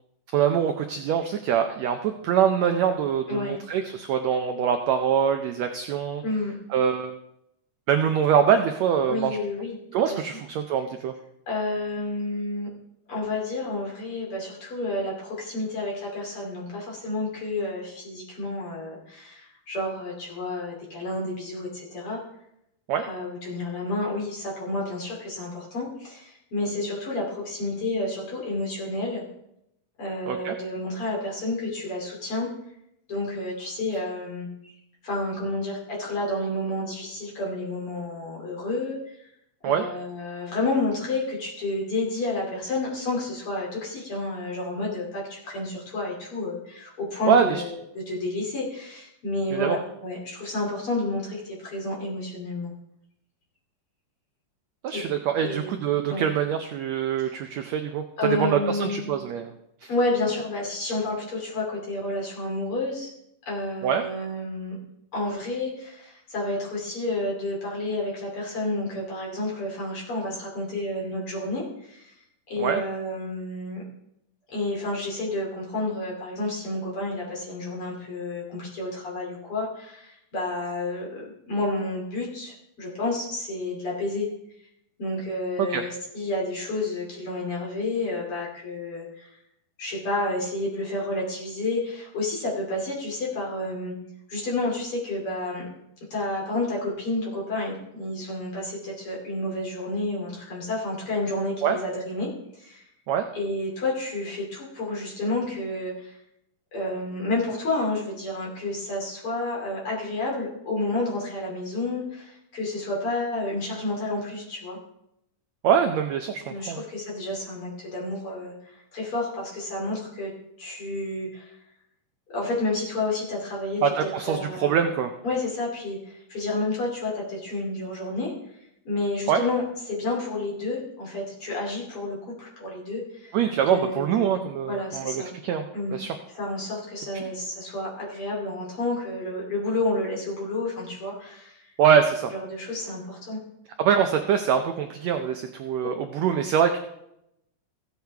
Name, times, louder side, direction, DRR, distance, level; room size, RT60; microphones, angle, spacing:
voice 1, 0.3-6.2 6.7-7.2 7.9-9.4 9.9-11.1 22.9-23.1 30.3-30.5 39.6-39.9 47.2-47.6 49.5-49.8 54.8-59.5 59.8-59.9 63.8-64.1 72.6-72.8 85.6-85.8 101.6-101.8 103.1-103.3 115.6-116.8 123.8-125.1 129.3-129.4 133.3-136.1 137.1-137.2 141.8-142.3 143.8-146.8, right 8 dB, 80° right, 6 dB, 1.6 m, -24 dB
voice 2, 3.3-3.6 6.2-6.5 9.1-9.8 10.1-10.3 11.5-12.7 13.1-22.2 23.1-29.2 30.0-32.5 33.1-34.7 35.0-39.3 39.6-52.7 55.4-55.7 56.1-56.2 58.2-59.0 59.9-63.1 63.5-64.8 65.1-72.1 72.5-73.8 74.5-84.3 85.0-89.3 89.8-93.9 94.3-95.7 96.1-102.8 103.3-106.2 106.7-114.8 116.5-120.3 120.6-121.5 122.3-123.8 124.3-124.8 125.2-128.3 128.9-133.4 133.7-135.3 135.7-136.0 136.3-141.7 142.3-143.4, left 2 dB, 40° left, -3 dB, 3.5 m, -30 dB
15.5 x 8.3 x 3.5 m, 0.79 s
omnidirectional pair, 3.8 m